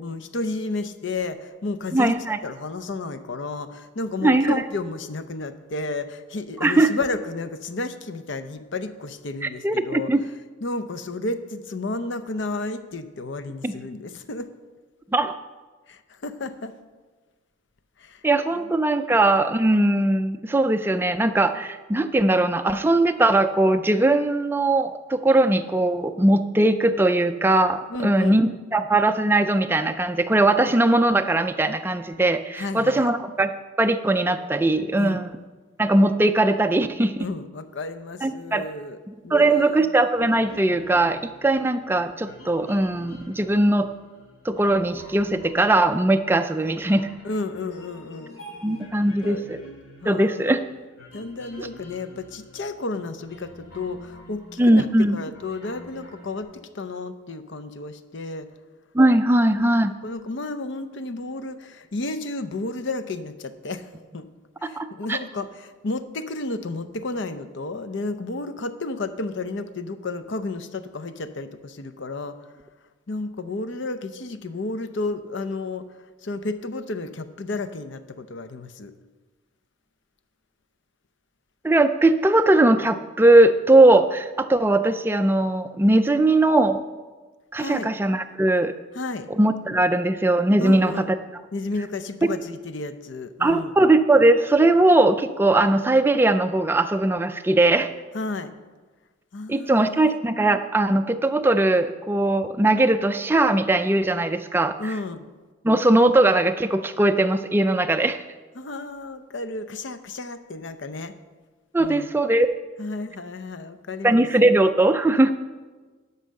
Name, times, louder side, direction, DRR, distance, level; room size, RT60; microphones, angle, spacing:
voice 1, 0.0-2.2 2.4-10.1 10.6-14.5 15.9-16.7 18.0-18.2 27.9-28.4 32.5-33.1 35.0-35.3 37.2-39.0 39.2-39.8 47.2-48.3 49.2-49.6 50.0-50.6 51.1-54.9 55.1-58.5 59.6-63.9 64.1-64.3 64.6-72.5 73.1-75.9 76.2-78.9 87.6-87.9 88.9-89.3 90.6-91.1 91.5-93.7 98.1-98.5 99.3-100.1 104.8-105.3 108.6-111.1 111.8-112.1 112.8-114.5, left 3 dB, 60° left, 11 dB, 0.6 m, -32 dB
voice 2, 1.9-2.4 4.2-4.6 6.6-6.9 9.4-10.2 13.6-13.7 15.1-15.4 18.2-33.5 33.8-35.3 35.8-37.3 38.2-38.6 39.3-43.9 44.5-47.1 48.6-49.6 50.1-50.6 51.6-51.7 54.6-55.2 58.9-59.9 64.8-65.2 81.6-86.8 87.5-88.7 89.4-91.0 92.2-92.3 93.4-97.9 99.5-104.8 105.6-108.2 111.7-112.5 114.0-115.3, right 2 dB, 10° right, 8 dB, 0.3 m, -20 dB
sound 1, 40.1-56.4, equal, 90° left, 3.0 m, -47 dB
11.5 x 5.5 x 6.4 m, 1.3 s
head